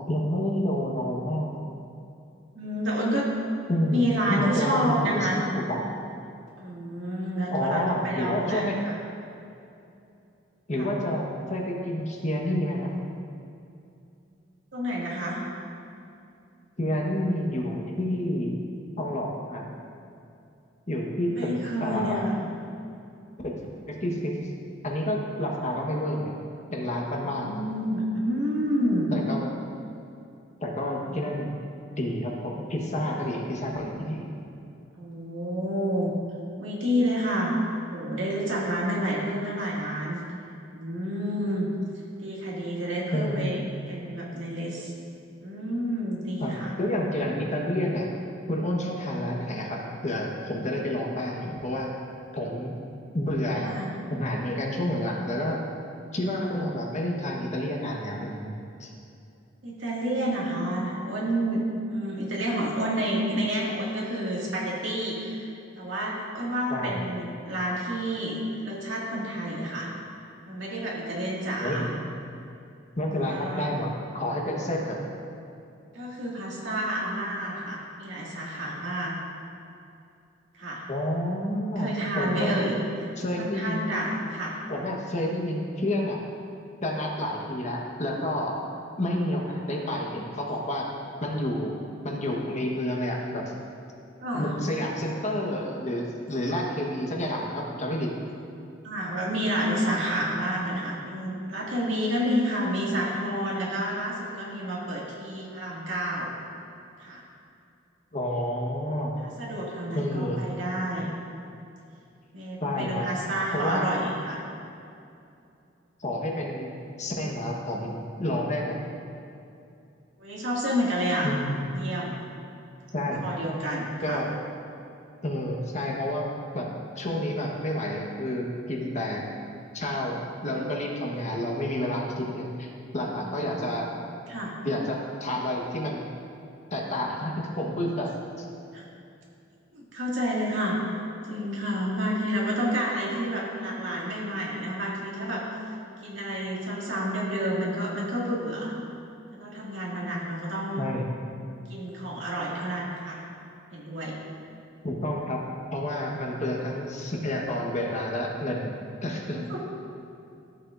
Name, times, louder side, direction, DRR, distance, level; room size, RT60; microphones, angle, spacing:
voice 1, 0.1-1.5 3.7-5.8 7.5-8.7 10.7-12.9 16.8-18.5 19.0-19.7 20.9-21.5 21.8-22.3 23.4-23.6 23.9-24.4 24.8-26.3 26.7-27.5 29.1-29.6 30.6-31.5 32.0-34.2 43.1-43.5 46.4-48.1 48.5-51.9 52.3-52.7 53.1-55.6 56.1-58.5 58.8-58.9 66.7-66.9 71.6-71.9 73.0-73.9 74.1-75.0 80.9-82.7 83.2-83.8 84.7-86.2 86.8-88.5 89.0-90.9 91.2-93.4 94.3-98.1 108.1-109.1 109.9-110.4 112.6-113.0 113.5-113.9 116.0-116.7 117.0-118.8 121.2-121.6 122.9-123.2 124.0-124.3 125.2-126.2 126.5-126.7 126.9-129.3 129.7-132.7 132.9-133.9 134.6-136.0 136.7-138.1 138.4-138.5 150.8-151.1 154.8-155.4 155.7-158.7 159.0-159.4, left 1 dB, 40° left, -1 dB, 1.2 m, -29 dB
voice 2, 2.5-3.3 3.9-5.4 6.6-8.9 10.8-10.9 14.7-15.4 21.3-22.4 27.2-29.1 31.0-31.3 35.0-36.1 36.6-37.5 37.9-40.2 40.7-41.7 42.2-43.6 43.9-44.9 45.4-46.7 53.6-53.9 59.6-61.6 61.9-65.5 65.8-69.9 70.5-71.9 73.2-73.6 75.9-79.1 80.6-80.8 81.8-82.8 83.4-84.6 94.2-94.5 98.8-106.3 107.0-107.2 109.2-111.1 112.3-114.5 120.2-121.3 121.7-122.1 123.2-124.2 133.3-133.8 134.3-134.5 138.7-138.8 139.7-145.4 146.0-148.7 149.3-150.8 151.7-153.2 153.7-154.1 159.3-159.6, equal, 85° right, -5 dB, 2.0 m, -29 dB
13.5 x 7.8 x 2.5 m, 2.6 s
head